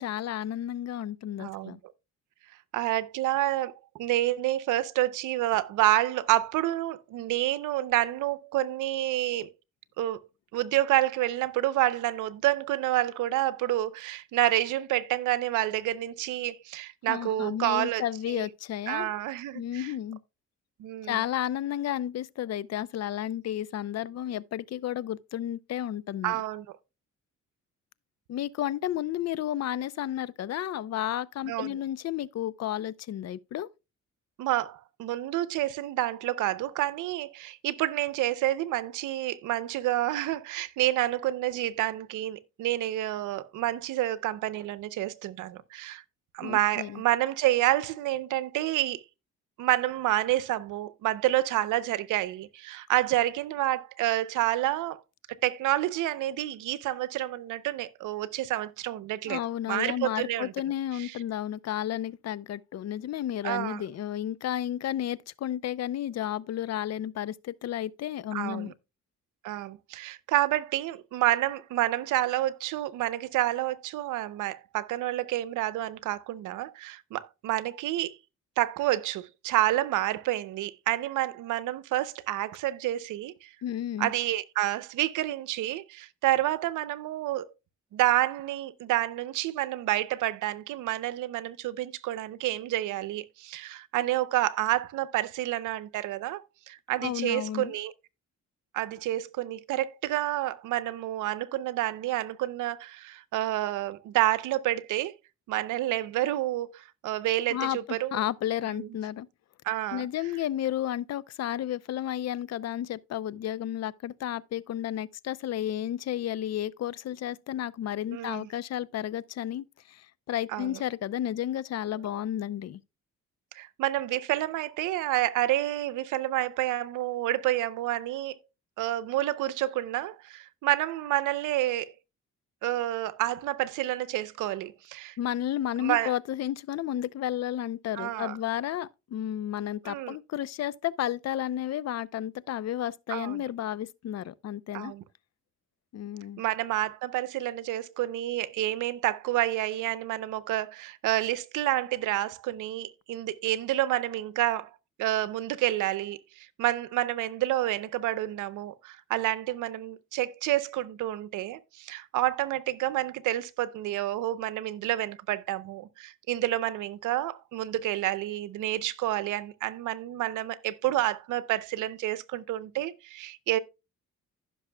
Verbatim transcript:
చాలా ఆనందంగా ఉంటుందసల. అవును. అట్లా నేనే ఫస్టొచ్చి వ వాళ్ళు అప్పుడు నేను నన్ను కొన్ని ఉ ఉద్యోగాలకి వెళ్ళినప్పుడు వాళ్ళు నన్ను వద్దనుకున్న వాళ్ళు కూడా అప్పుడు నా రెజ్యూమ్ పెట్టంగానే వాళ్ళ దగ్గర నుంచి నాకు ఆహా! మెయిల్స్ అవి కాలొచ్చి వచ్చాయా? ఆ! హుహు. హ్మ్. చాలా ఆనందంగా అనిపిస్తదయితే. అసలలాంటి సందర్భం ఎప్పటికి కూడా గుర్తుంటే ఉంటుంది. అవును. మీకు అంటే ముందు మీరు మానేసా అన్నారు కదా! వా కంపెనీ అవును. నుంచే మీకు కాలొచ్చిందా ఇప్పుడు? మా ముందు చేసిన దాంట్లో కాదు. కానీ ఇప్పుడు నేను చేసేది మంచి మంచిగా నేననుకున్న జీతానికి నేను మంచి స కంపెనీలోనే చేస్తున్నాను. మా ఓకే. మనం చేయాల్సిందేంటంటే మనం మానేసాము. మధ్యలో చాలా జరిగాయి. ఆ జరిగిన వాట్ ఆహ్, చాలా టెక్నాలజీ అనేది ఈ సంవత్సరం ఉన్నట్టు నె వచ్చే సంవత్సరం ఉండట్లేదు. అవును. అలా మారిపోతూనే ఉంటుంది. మారిపోతూనే ఉంటుంది. అవును. కాలానికి తగ్గట్టు. నిజమే ఆ! మీరన్నది. ఆహ్, ఇంకా ఇంకా నేర్చుకుంటే గాని జాబులు రాలేని పరిస్థితులో అయితే ఉన్నాము. అవును. ఆ! కాబట్టి మనం, మనం చాలా వచ్చు, మనకి చాలా వచ్చు ఆహ్, మ పక్కనోళ్ళకేం రాదు అని కాకుండా మ మనకి తక్కువొచ్చు. చాలా మారిపోయింది అని మన్ మనం ఫస్ట్ యాక్సెప్ట్ జేసి, హ్మ్. అది ఆహ్, స్వీకరించి తర్వాత మనము దాన్ని దాని నుంచి మనం బయటపడడానికి మనల్ని మనం చూపించుకోవడానికి ఏం జేయాలి అనే ఒక ఆత్మ పరిశీలన అంటారు గదా! అది అవునవును. చేసుకొని అది చేసుకొని కరెక్ట్‌గా మనము అనుకున్న దాన్ని అనుకున్న ఆహ్, దారిలో పెడితే మనల్నెవ్వరూ ఆహ్, వేలెత్తి ఆప చూపరు. హ్మ్. ఆపలేరంటున్నారు. ఆ! నిజంగే మీరు అంటే ఒకసారి విఫలమయ్యాను కదా! అని చెప్పి ఆ ఉద్యోగంలో అక్కడితో ఆపేయకుండా నెక్స్ట్ అసలు ఏం చెయ్యాలి? ఏ కోర్సులు చేస్తే నాకు మరింత హ్మ్. అవకాశాలు పెరగొచ్చని అవును. ప్రయత్నించారు కదా! నిజంగా చాలా బావుందండి. మనం విఫలమైతే ఆహ్, అరే! విఫలమైపోయాము, ఓడిపోయాము అని ఆహ్, మూల కూర్చోకుండా మనం మనల్ని ఆహ్, ఆత్మ పరిశీలన చేసుకోవాలి. మనల్ని మనమే మ ప్రోత్సహించుకొని ముందుకు వెళ్ళాలంటారు. ఆ! తద్వారా హ్మ్. మనం హ్మ్. తప్పక కృషి చేస్తే ఫలితాలనేవి వాటంతట అవే వస్తాయని అవును. మీరు భావిస్తున్నారు. అంతేనా? అవును. హ్మ్. మనం ఆత్మ పరిశీలన చేసుకొని, ఏమేం తక్కువయ్యాయి అని మనం ఒక ఆహ్, లిస్ట్ లాంటిది రాసుకొని, ఇంద్ ఎందులో మనం ఇంకా ఆహ్, ముందుకెళ్ళాలి. మన్ మనం ఎందులో వెనుకబడున్నాము, అలాంటివి మనం చెక్ చేసుకుంటూ ఉంటే, ఆటోమేటిక్‌గా మనకి తెలిసిపోతుంది. ఓహో! మనం ఇందులో వెనుకబడ్డాము. ఇందులో మనం ఇంకా ముందుకెళ్ళాలి. ఇది నేర్చుకోవాలి అని అని మనం మనం ఎప్పుడూ ఆత్మ పరిశీలన చేసుకుంటూ ఉంటే, ఎ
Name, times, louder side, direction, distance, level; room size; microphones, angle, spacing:
voice 1, 0.0-1.8 17.1-19.1 19.5-20.2 21.0-26.4 28.3-33.7 46.4-47.0 59.2-68.7 83.6-84.1 97.0-97.7 107.5-109.3 109.9-122.8 135.2-144.9 145.9-146.4, left 11 dB, 60° left, 0.6 m, -32 dB
voice 2, 1.4-1.8 2.7-9.5 10.0-10.2 10.5-18.5 18.9-19.9 20.8-21.2 26.2-26.6 31.5-31.8 34.4-46.0 46.3-49.0 49.6-55.0 55.4-59.4 59.7-60.5 61.0-61.1 63.4-63.8 68.3-68.7 69.4-78.2 78.6-83.5 84.0-87.5 87.9-96.4 96.7-97.9 98.7-105.1 105.5-108.2 108.8-108.9 109.6-110.1 118.1-118.5 120.5-120.8 123.5-128.4 128.8-131.9 132.6-135.2 135.8-136.1 138.0-138.4 139.9-140.1 143.1-143.4 144.7-145.0 146.4-154.7 155.0-173.6, right 15 dB, 85° right, 0.7 m, -29 dB
15.5 x 6.2 x 2.2 m
cardioid pair, 90°, 30 cm